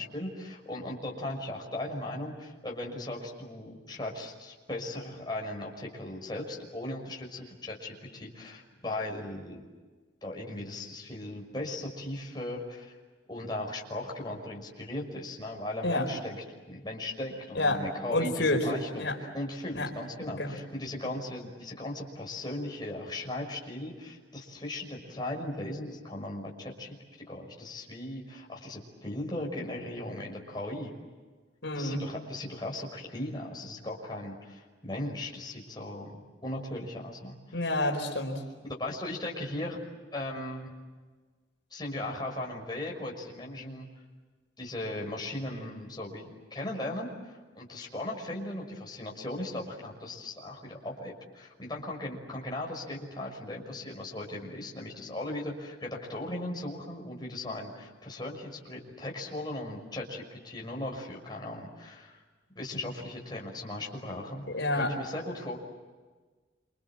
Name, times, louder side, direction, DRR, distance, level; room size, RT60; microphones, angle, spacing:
voice 1, 0.0-9.7 10.2-12.9 13.3-30.9 31.7-37.7 38.8-39.8 40.1-40.7 41.7-43.9 44.6-62.2 62.5-64.4 64.7-65.6, left 1 dB, 20° left, -1 dB, 6.0 m, -38 dB
voice 2, 18.1-18.6 19.0-19.1 19.7-19.9 20.3-20.5 31.6-32.0 37.5-38.4 64.5-65.0, left 2 dB, 75° left, 3 dB, 4.7 m, -28 dB
28.5 x 28.0 x 7.5 m, 1.3 s
head